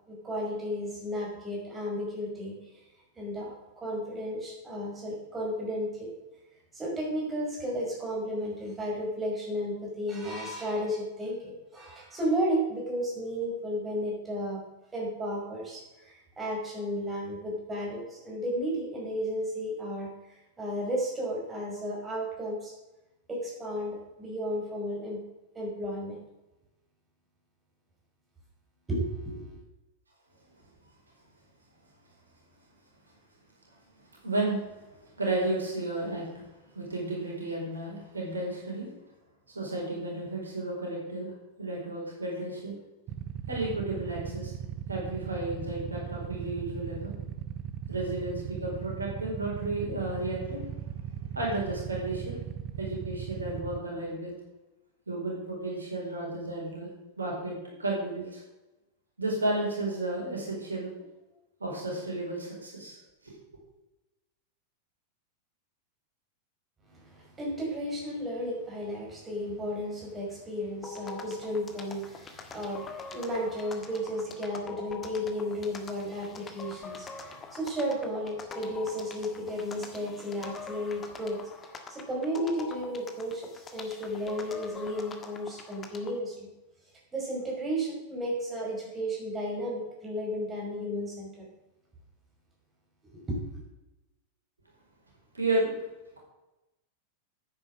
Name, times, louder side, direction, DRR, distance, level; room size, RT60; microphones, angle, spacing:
voice 1, 0.1-2.8 3.2-6.1 6.7-14.6 14.9-22.7 23.3-25.2 25.5-26.2 28.9-29.6 66.9-86.5 87.1-91.4 93.1-93.6, equal, 15° right, -3 dB, 5.5 m, -33 dB
voice 2, 34.2-34.6 35.2-36.3 36.7-38.9 39.5-41.3 41.6-42.7 43.5-44.5 44.9-47.1 47.9-50.7 51.3-52.4 52.8-54.3 55.1-56.9 57.2-58.4 59.2-60.9 61.6-63.0 63.2-63.4 95.3-95.7, right 2 dB, 75° right, -3 dB, 4.7 m, -32 dB
Motorcycle / Idling, 43.1-53.8, right 9 dB, 35° right, 0.7 m, -38 dB
sound 1, 70.8-86.2, left 4 dB, 20° left, 1.6 m, -44 dB
9.8 x 9.8 x 6.5 m, 1.0 s
figure-of-eight pair, 90°, 0 cm